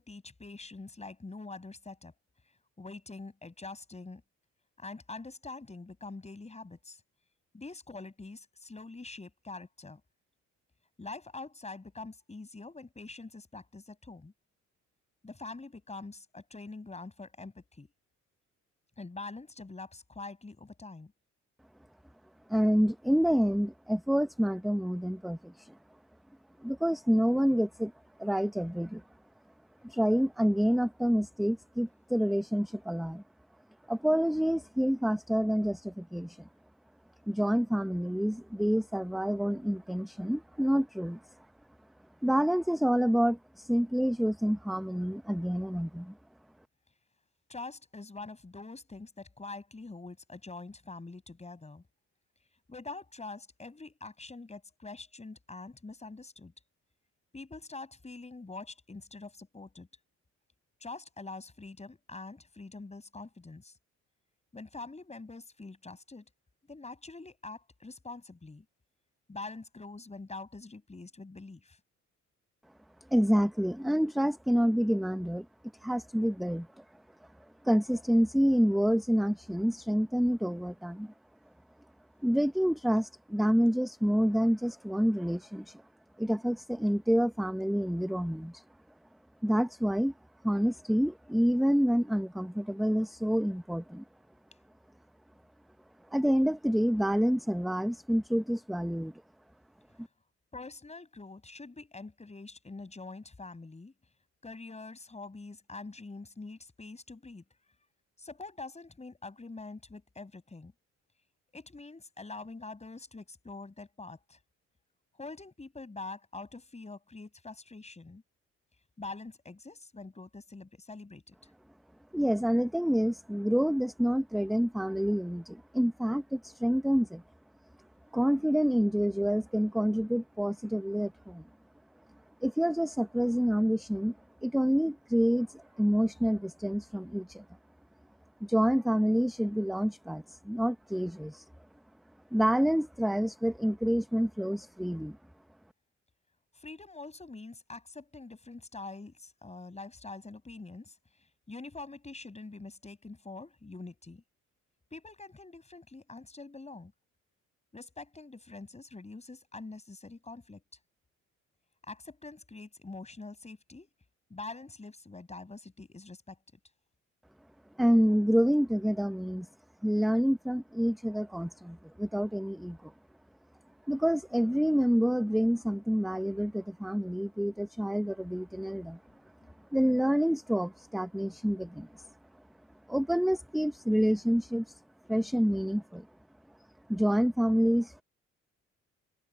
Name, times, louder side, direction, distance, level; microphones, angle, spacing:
voice 1, 0.0-2.1 2.8-4.2 4.8-7.0 7.5-10.0 11.0-14.3 15.2-17.9 19.0-21.1 47.5-51.8 52.7-56.5 57.3-59.9 60.8-63.8 64.5-66.3 66.7-68.7 69.3-71.8 100.5-103.9 104.4-107.4 108.2-110.7 111.5-114.4 115.2-118.2 119.0-121.5 146.5-154.2 154.9-156.9 157.7-160.6 161.9-163.9 164.3-166.4 179.1-179.6, left 3 dB, 20° left, 5.7 m, -45 dB
voice 2, 22.5-25.8 26.6-27.9 28.2-29.0 29.8-33.2 33.9-36.5 37.3-41.2 42.2-46.1 73.1-75.5 75.8-76.8 77.6-81.1 82.2-85.8 86.2-88.6 89.4-90.1 90.4-94.0 96.1-99.1 122.1-127.2 128.1-131.4 132.4-134.2 134.4-137.4 138.4-141.4 142.3-145.2 167.8-169.5 169.8-172.9 173.9-179.0 179.7-182.1 182.9-184.8 185.1-186.1 186.9-188.0, equal, ahead, 0.7 m, -28 dB
cardioid pair, 90°, 30 cm